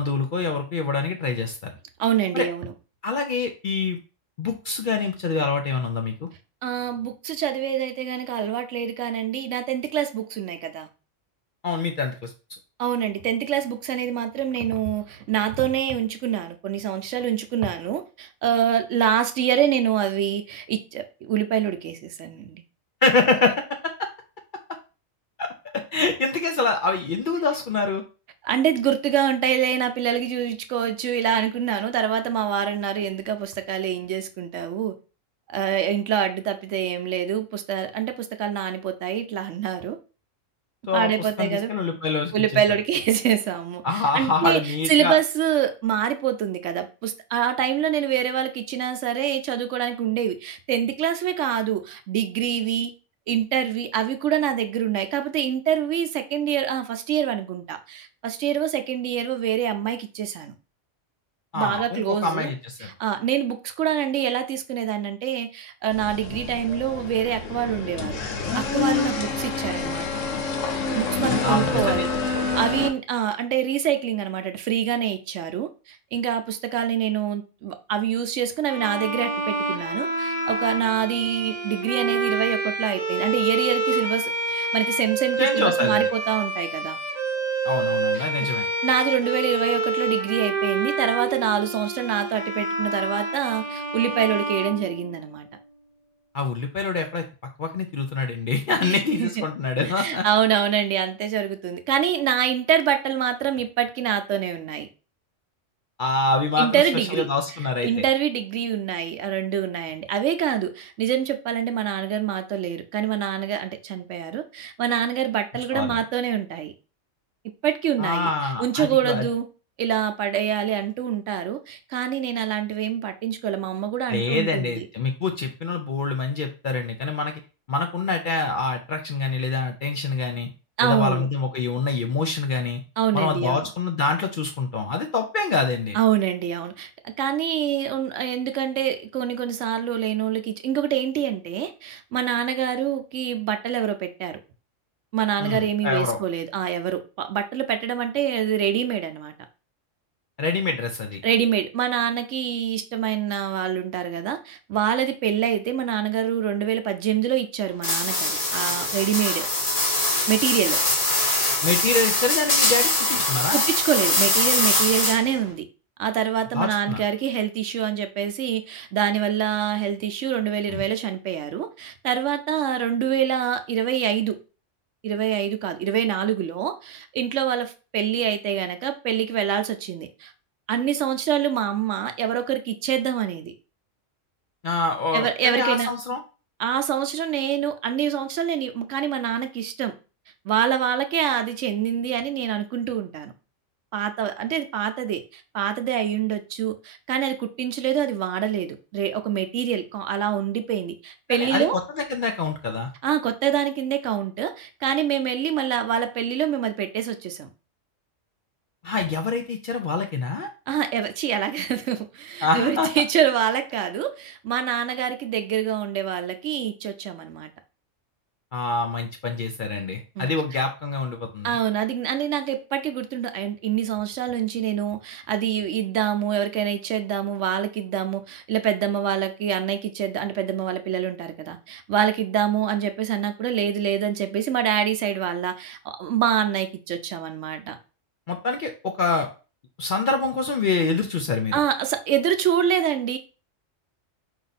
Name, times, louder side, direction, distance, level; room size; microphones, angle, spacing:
voice 1, 0.0-1.7 2.3-2.5 3.0-4.0 4.4-6.3 11.6-12.3 23.0-23.6 23.8-24.1 25.4-28.0 40.9-41.1 41.4-42.3 43.8-45.1 61.5-62.9 71.4-72.0 85.4-86.1 87.6-88.7 96.3-97.2 97.6-100.3 106.0-108.1 115.7-116.0 118.0-119.2 124.1-127.4 127.7-130.5 130.8-132.8 133.1-136.0 145.4-146.2 150.4-151.2 161.6-163.6 166.5-167.0 170.7-170.8 184.6-186.2 201.3-201.8 202.1-202.9 208.8-210.5 212.4-212.9 218.5-221.6 238.3-239.3 239.8-241.6, left 4 dB, 60° left, 0.5 m, -25 dB
voice 2, 2.0-2.7 6.6-10.9 12.8-22.6 28.4-34.9 35.5-40.0 40.9-41.7 42.3-52.9 53.3-60.5 61.5-62.5 62.8-68.2 68.5-70.1 70.9-87.0 88.2-88.3 88.8-95.5 98.8-99.3 99.8-104.9 106.6-107.3 107.8-116.7 117.6-119.5 119.8-124.9 130.8-131.3 133.0-133.7 135.9-144.4 145.1-149.3 151.2-159.5 160.3-160.8 163.5-165.7 166.0-174.4 175.0-180.3 180.7-183.5 185.1-185.9 186.6-189.9 190.5-193.3 193.9-201.8 203.0-207.5 210.7-217.5 220.2-220.6 221.4-237.8 241.5-243.2, right 10 dB, 75° right, 0.9 m, -25 dB
sound 1, 65.9-72.9, left 5 dB, 80° left, 1.1 m, -27 dB
sound 2, 78.7-95.5, right 3 dB, 40° right, 0.8 m, -27 dB
sound 3, 157.8-165.4, left 1 dB, 40° left, 1.6 m, -22 dB
4.7 x 2.6 x 4.0 m
omnidirectional pair, 1.3 m